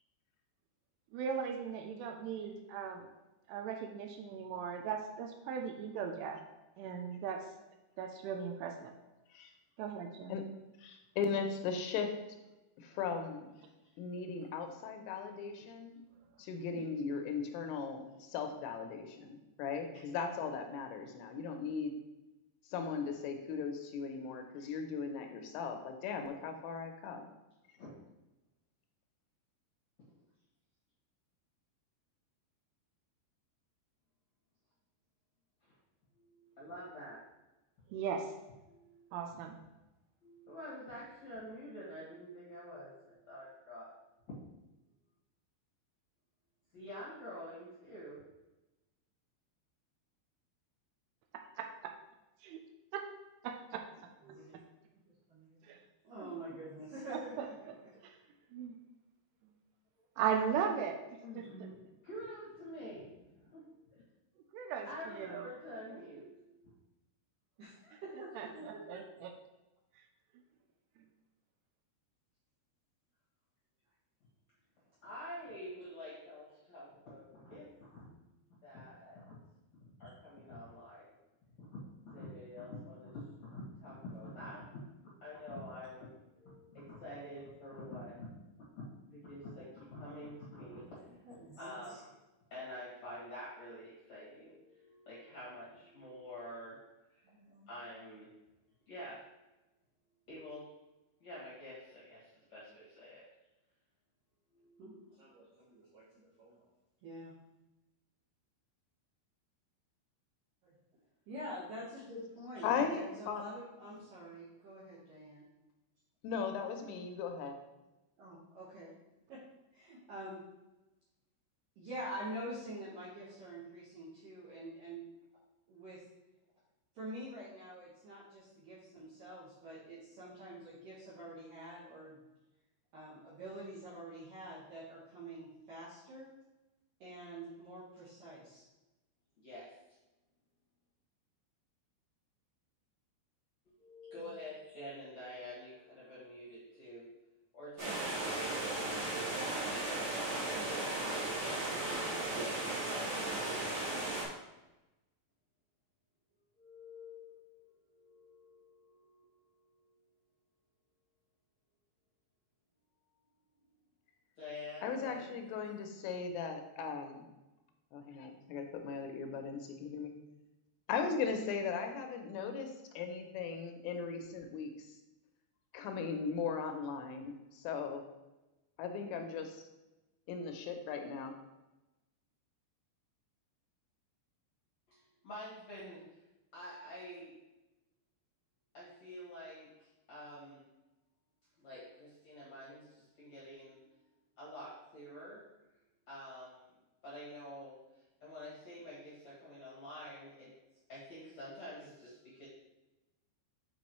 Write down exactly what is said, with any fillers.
realizing that you don't need um, uh, recognition anymore. That's that's part of the ego death, and that's that's really impressive. Go ahead, Jen. And and it's the shift from needing outside validation to getting your internal self-validation, right? Because that's all that matters now. You don't need someone to say kudos to you anymore because you're doing that yourself. Like, damn, look how far I've come. I love that. Yes. Awesome. Oh, I was actually unmuted. I didn't think I was. I thought I forgot. See, I'm growing too. Oh my goodness. I love it. Kudos to me. Kudos I to you. Remember to unmute. I would like us to talk about gifts that are coming online. Does anybody else want to talk about that? I know I'm excited for what the gifts that keep coming to me, um, and I find that really exciting. Like how much more I'm, yeah, able, yeah, my gifts, I guess is the best way to say it. Sounds like somebody was waxing their phone off. Yeah. Yeah, that's a good point. I, There's a uh, lot of, I'm sorry. Go ahead, Diane. No, that was me. You go ahead. Oh, okay. um, yeah, I'm noticing that my gifts are increasing too. And, and with, for me right now, it's not just the gifts themselves, but it's sometimes like gifts I've already had or um, abilities I've already had that are coming faster and more precise. Yes. Go ahead, Jen and Diane. You kind of unmuted too. Or t- Diane. I was actually going to say that. Um, oh, hang on. I got to put my other earbud in so you can hear me. I was going to say that I haven't noticed anything in recent weeks coming more online. So I think I'm just in the shit right now. Mine's been, I, I, I feel like, um, like Christina, mine's just been getting a lot clearer. Um, but I know, and when I say my gifts are coming online, it's, I think sometimes it's just because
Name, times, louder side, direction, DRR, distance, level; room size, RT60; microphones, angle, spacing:
voice 1, 1.1-3.1 3.5-6.4 6.8-7.4 8.0-8.9 9.8-10.4 37.9-38.3 39.1-39.6 51.6-51.7 52.4-52.6 52.9-53.0 53.4-53.9 55.7-55.8 56.2-56.3 57.1-57.5 58.0-58.2 58.5-58.8 60.2-61.0 61.4-61.5 64.5-65.5 65.9-66.0 68.4-69.3, right 7 dB, 85° right, 4 dB, 2.9 m, -38 dB
voice 2, 10.8-12.1 12.8-13.5 14.0-16.0 16.4-19.0 19.6-22.0 22.7-27.2 112.6-113.4 116.2-117.6 164.8-167.3 167.9-170.1 170.9-174.9 175.7-178.0 178.8-179.6 180.3-181.3, left 5 dB, 85° left, 5 dB, 3.3 m, -38 dB
voice 3, 36.1-37.2 38.7-39.1 40.2-43.9 46.7-48.2 61.2-63.1 63.5-63.7 63.9-64.0 64.8-66.7 75.0-78.0 78.6-79.4 79.8-81.1 81.6-84.8 85.2-88.3 88.7-92.1 92.5-96.8 97.1-97.3 97.7-98.3 98.9-99.2 100.3-100.7 101.2-103.3 104.5-104.9 139.4-139.7 143.8-147.1 147.5-148.2 156.6-159.4 159.8-160.0 164.4-165.3 184.9-186.0 186.5-187.3 188.7-190.6 191.6-194.1 194.4-195.4 196.1-196.7 197.0-200.5 200.9-202.5, left 1 dB, 60° left, -8 dB, 1.8 m, -48 dB
voice 4, 54.2-54.6 54.9-55.6 56.0-57.5 57.8-57.9 67.6-68.8 91.2-92.0 97.2-97.7 102.5-102.6 104.8-106.7 107.0-107.3 110.6-110.7 111.3-115.5 118.2-118.9 119.3-119.4 119.7-120.4 121.8-125.0 125.7-126.0 126.9-132.2 132.9-136.3 137.0-138.6, right 1 dB, 65° right, -8 dB, 2.1 m, -47 dB
sound 1, 147.8-154.2, right 2 dB, 40° right, 1.5 m, -36 dB
8.5 x 4.9 x 3.1 m, 1.0 s
omnidirectional pair, 5.8 m